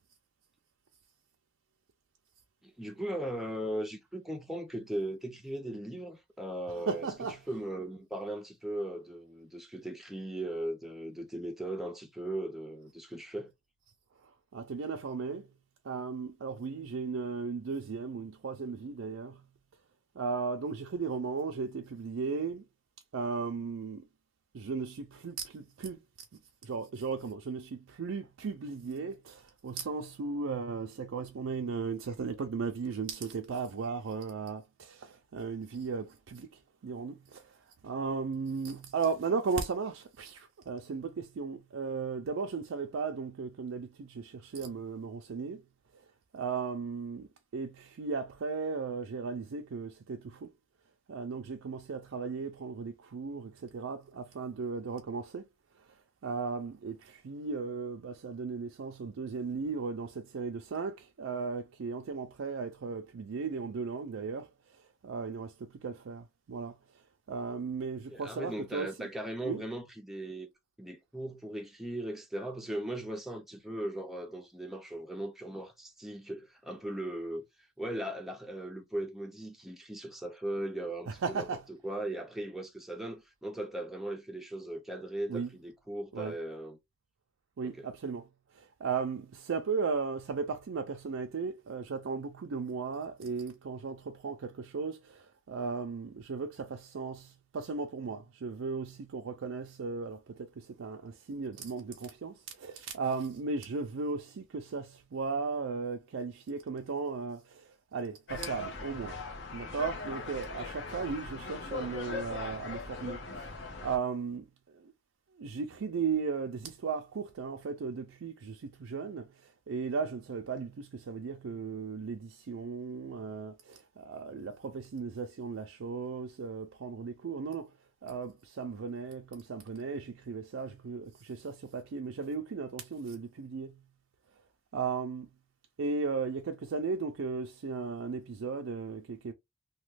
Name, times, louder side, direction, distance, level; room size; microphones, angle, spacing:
voice 1, 2.6-7.1 7.5-13.5 68.1-70.5 70.8-77.4 77.8-86.8 87.6-87.9 110.9-111.0, right 1 dB, ahead, 0.4 m, -38 dB
voice 2, 6.8-7.4 14.5-15.5 15.8-19.4 20.2-22.6 23.1-24.0 24.5-26.0 26.6-36.5 36.8-37.5 37.8-45.6 46.3-50.5 51.1-55.5 56.2-64.5 65.0-66.8 67.3-69.1 69.4-69.6 81.1-81.6 85.3-85.5 86.1-86.3 87.6-88.3 88.6-109.2 109.5-113.2 113.8-114.5 114.8-114.9 115.4-119.3 119.7-127.7 128.0-133.8 134.7-135.3 135.8-139.3, right 5 dB, 90° right, 0.4 m, -36 dB
sound 1, 108.3-114.0, left 3 dB, 65° left, 1.0 m, -40 dB
3.0 x 2.2 x 3.3 m
head